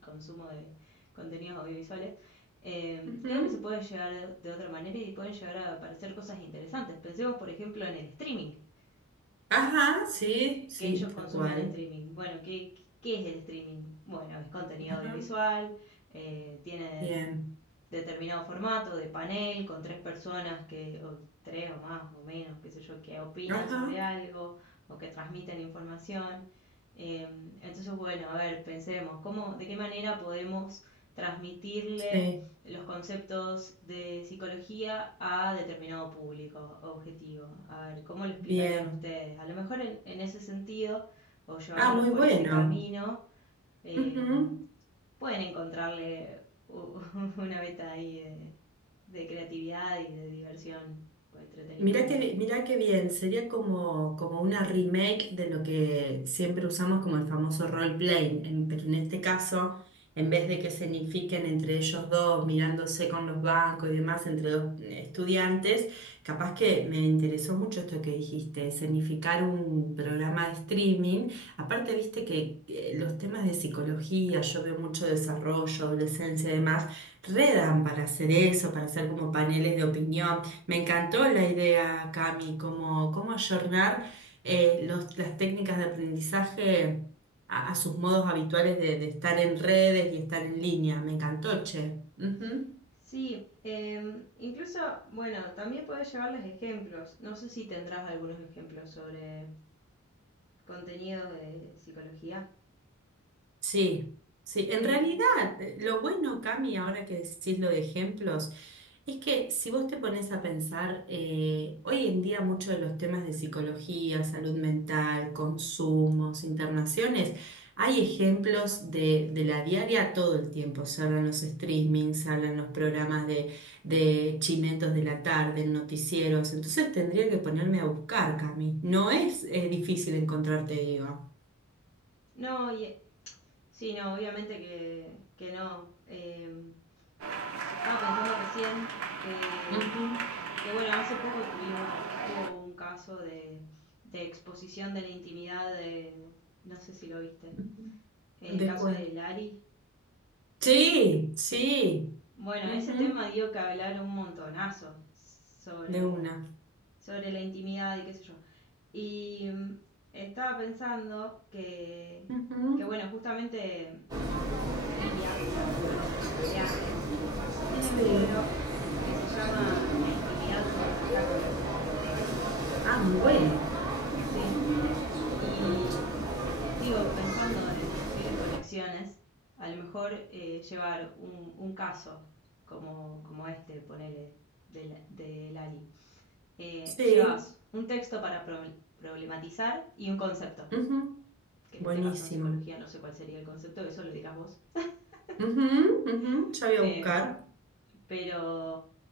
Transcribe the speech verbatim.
consumo de contenidos audiovisuales, eh, uh-huh. creo que se puede llegar de, de otra manera y pueden llegar a aparecer cosas interesantes. Pensemos, por ejemplo, en el streaming. Ajá, sí, que sí. Que ellos consumen el streaming. Bueno, ¿qué, ¿qué es el streaming? Bueno, es contenido uh-huh. audiovisual, eh, tiene Bien. determinado formato de panel con tres personas, que o tres o más o menos, qué sé yo, que opinan uh-huh. sobre algo o que transmiten información. Eh, entonces, bueno, a ver, pensemos, ¿cómo, de qué manera podemos transmitirle sí. los conceptos de psicología a determinado público objetivo? A ver, ¿cómo lo explicarían Bien. ustedes? A lo mejor en, en ese sentido, o llevarlo ah, por bueno. ese camino, eh, uh-huh. pueden encontrarle una beta ahí de, de creatividad y de diversión. Mirá que, mirá que bien, sería como, como una remake de lo que siempre usamos como el famoso roleplay, pero en este caso, en vez de que se signifiquen entre ellos dos, mirándose con los bancos y demás, entre dos estudiantes, capaz que me interesó mucho esto que dijiste, significar un programa de streaming. Aparte, viste que eh, los temas de psicología, yo veo mucho desarrollo, adolescencia y demás, redan para hacer eso, para hacer como paneles de opinión. Me encantó la idea, Cami, como cómo ayornar eh, los, las técnicas de aprendizaje a, a sus modos habituales de, de estar en redes y estar en línea. Me encantó, che. Uh-huh. Sí, eh, incluso, bueno, también puedes llevarles ejemplos. No sé si tendrás algunos ejemplos sobre contenido de psicología. Sí. Sí, en realidad, lo bueno, Cami, ahora que decís lo de ejemplos, es que si vos te pones a pensar, eh, hoy en día muchos de los temas de psicología, salud mental, consumos, internaciones, hay ejemplos de, de la diaria todo el tiempo. Se hablan los streamings, se hablan los programas de, de chimentos de la tarde, noticieros. Entonces tendría que ponerme a buscar, Cami. No es eh, difícil encontrarte, digo. No, y... Sí, no, obviamente que, que no. Eh, estaba pensando recién que, uh-huh. que, bueno, hace poco tuvimos tuvo un caso de, de exposición de la intimidad de, no sé si lo viste, el ¿De caso cuál? de Lari. Sí, sí. Bueno, uh-huh. ese tema dio que hablar un montonazo sobre, de una. sobre la intimidad y qué sé yo. Y... estaba pensando que, uh-huh. que bueno, justamente ella, ella, tiene un libro que se llama La intimidad con espectáculos. Ah, muy bueno. Sí. Y digo, pensando en conexiones, a lo mejor eh, llevar un, un caso como, como este, ponele, de, de Lali. Eh, sí. Llevas un texto para pro, problematizar y un concepto. Uh-huh. Que en Buenísimo. Este caso, en psicología no sé cuál sería el concepto, eso lo digas vos. uh-huh, uh-huh. Ya voy a buscar. Eh, pero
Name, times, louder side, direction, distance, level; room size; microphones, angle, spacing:
voice 1, 0.0-8.7 10.8-12.7 13.0-17.3 17.9-26.4 26.9-32.3 32.6-43.2 43.8-44.5 45.2-46.4 46.7-48.5 49.1-51.0 51.3-52.1 93.1-99.6 100.7-102.5 104.8-105.1 132.3-132.9 133.7-136.7 137.8-138.9 139.2-140.0 140.6-146.3 146.6-147.5 148.4-149.6 152.4-156.3 157.0-158.6 158.9-159.8 160.1-162.3 162.8-167.0 167.7-168.5 169.0-171.6 173.3-173.6 174.3-174.6 175.4-176.1 176.7-179.1 179.6-182.3 182.7-184.3 184.7-186.2 186.6-187.4 187.7-190.7 191.7-194.9 195.3-195.4 196.8-197.2 198.1-198.8, right 1 dB, 30° left, 1.0 m, -38 dB
voice 2, 3.1-3.6 9.5-11.7 15.0-15.3 17.0-17.5 23.5-24.0 32.1-32.4 38.4-39.0 41.8-42.8 43.9-44.6 51.8-59.8 60.2-87.1 87.5-92.8 103.6-104.1 104.5-131.2 139.7-140.3 147.6-147.9 148.5-149.0 150.6-152.1 152.7-153.3 155.9-156.5 162.3-162.9 168.0-168.4 172.8-173.7 187.0-187.4 190.7-191.2 191.8-192.6 195.4-197.4, right 3 dB, 55° right, 0.8 m, -29 dB
sound 1, 137.2-142.5, right 6 dB, 90° right, 0.4 m, -35 dB
Barcelona street restaurants near Sagrada Família, 164.1-178.6, right 1 dB, 20° right, 0.8 m, -32 dB
2.9 x 2.5 x 4.0 m
head